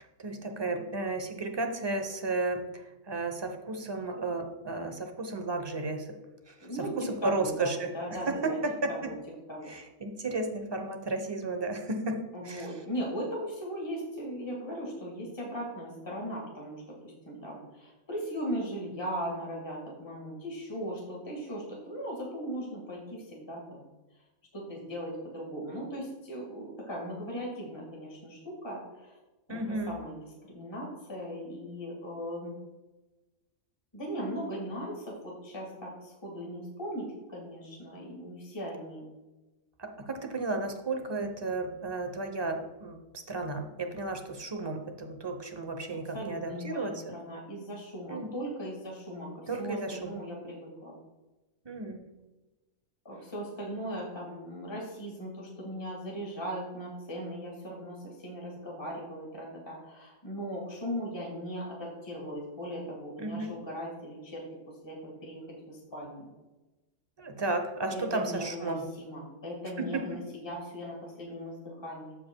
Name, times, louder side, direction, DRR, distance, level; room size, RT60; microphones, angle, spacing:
voice 1, 0.0-6.2 6.5-7.9 8.3-9.1 9.7-12.7 29.5-30.0 39.8-47.2 48.1-48.3 49.5-50.2 51.6-52.0 63.2-63.5 67.2-68.8 69.8-70.2, right 2 dB, 25° right, 5 dB, 0.6 m, -33 dB
voice 2, 6.6-8.6 8.9-9.1 9.5-9.7 12.3-23.9 24.5-29.2 29.5-29.6 29.9-32.5 33.9-39.0 46.1-50.9 53.0-66.3 67.9-72.1, equal, 20° left, -2 dB, 1.7 m, -38 dB
15.0 x 5.1 x 2.2 m, 1.1 s
omnidirectional pair, 1.4 m